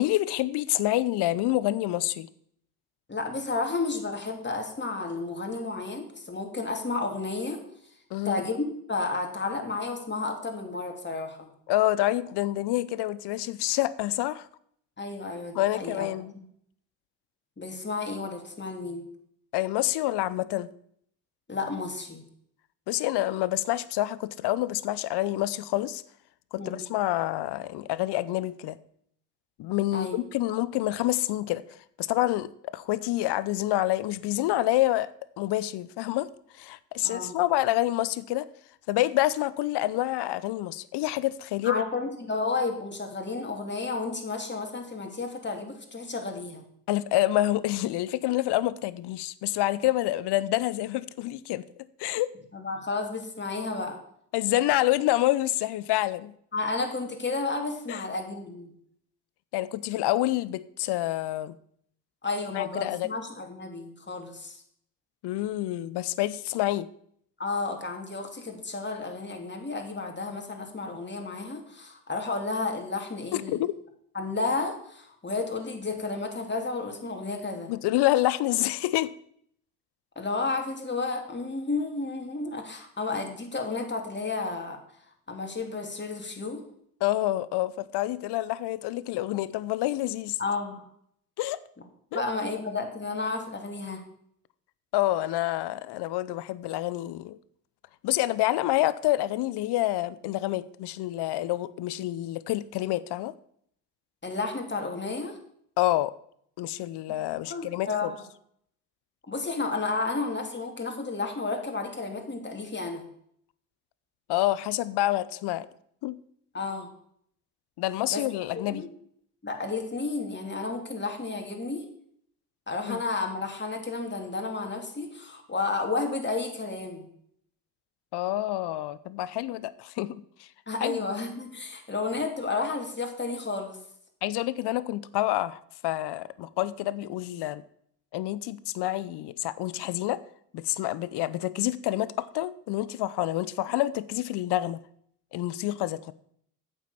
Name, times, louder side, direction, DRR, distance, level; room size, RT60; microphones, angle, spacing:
voice 1, 0.0-2.3 8.1-8.4 11.7-14.5 15.5-16.3 19.5-20.7 22.9-26.0 26.5-28.8 29.6-31.6 32.0-35.1 35.4-36.3 36.6-38.5 38.9-41.8 46.9-51.6 52.0-52.3 54.3-56.3 57.9-58.0 59.5-61.6 62.5-63.1 65.2-66.9 73.3-73.7 77.7-79.1 87.0-90.4 91.4-91.6 92.1-92.2 94.9-97.4 98.0-103.3 105.8-106.1 106.6-108.1 114.3-115.7 116.0-116.2 117.8-118.8 122.8-123.0 128.1-130.5 130.8-131.0 134.2-137.6 138.1-140.2 140.5-144.8 145.3-146.1, left 15 dB, 60° left, 17 dB, 0.8 m, -27 dB
voice 2, 3.1-7.6 8.2-11.5 15.0-16.1 16.3-16.4 17.6-19.1 21.5-22.2 26.6-26.8 29.9-30.2 37.0-37.4 41.6-46.6 52.5-54.0 56.5-58.7 62.2-64.6 67.4-73.6 74.1-77.7 80.1-84.8 85.3-86.6 90.4-90.8 92.1-94.0 104.2-105.4 107.5-108.1 109.3-113.1 116.5-116.9 118.1-118.2 118.5-118.9 119.4-121.8 122.7-127.1 130.7-133.8, left 3 dB, 25° left, 3 dB, 3.0 m, -32 dB
9.1 x 7.4 x 7.0 m, 0.66 s
hypercardioid pair, 50°, 45 cm